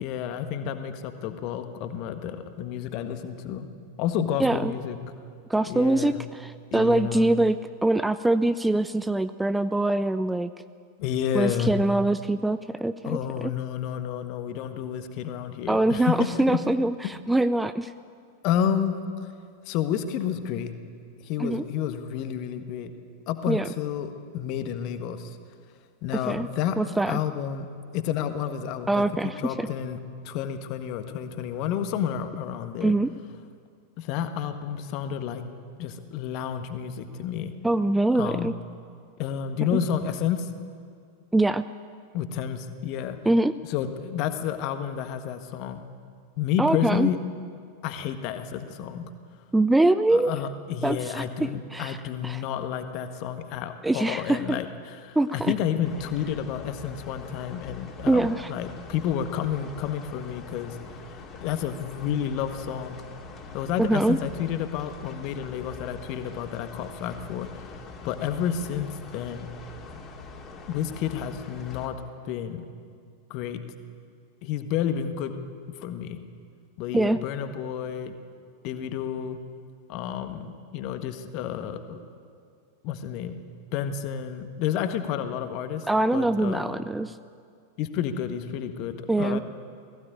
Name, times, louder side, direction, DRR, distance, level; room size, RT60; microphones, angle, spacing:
voice 1, 0.0-3.7 4.0-5.0 5.7-6.2 6.7-7.3 11.0-11.7 13.0-16.6 18.4-19.0 19.6-20.7 21.2-22.9 23.3-25.4 26.0-26.8 27.1-27.7 27.9-30.0 30.2-32.9 34.0-35.4 35.8-37.5 38.1-38.5 39.2-40.5 42.1-43.2 43.7-45.8 46.4-47.2 47.8-49.1 50.1-60.8 61.4-63.0 63.5-69.5 70.7-71.9 72.3-72.6 73.3-73.6 74.4-75.3 75.8-76.2 76.8-78.2 78.6-79.4 79.9-82.0 82.8-83.3 83.7-85.9 86.1-86.7 87.8-89.4, left 9 dB, 40° left, 8 dB, 1.5 m, -30 dB
voice 2, 4.4-4.7 5.5-10.5 11.3-13.5 15.7-17.9 21.4-21.6 23.5-23.7 26.3-26.5 26.8-27.2 28.9-29.7 32.8-33.1 37.6-38.5 41.3-41.6 43.3-43.5 46.6-47.1 49.5-50.3 50.8-52.0 52.2-52.4 53.8-54.6 55.2-55.5 58.1-58.5 63.8-64.2 76.9-77.2 85.9-87.2 89.1-89.4, right 2 dB, 5° right, 12 dB, 0.5 m, -23 dB
sound 1, 55.8-71.9, left 4 dB, 25° left, 2.6 m, -43 dB
19.5 x 15.5 x 9.0 m, 2.2 s
figure-of-eight pair, 90°, 0 cm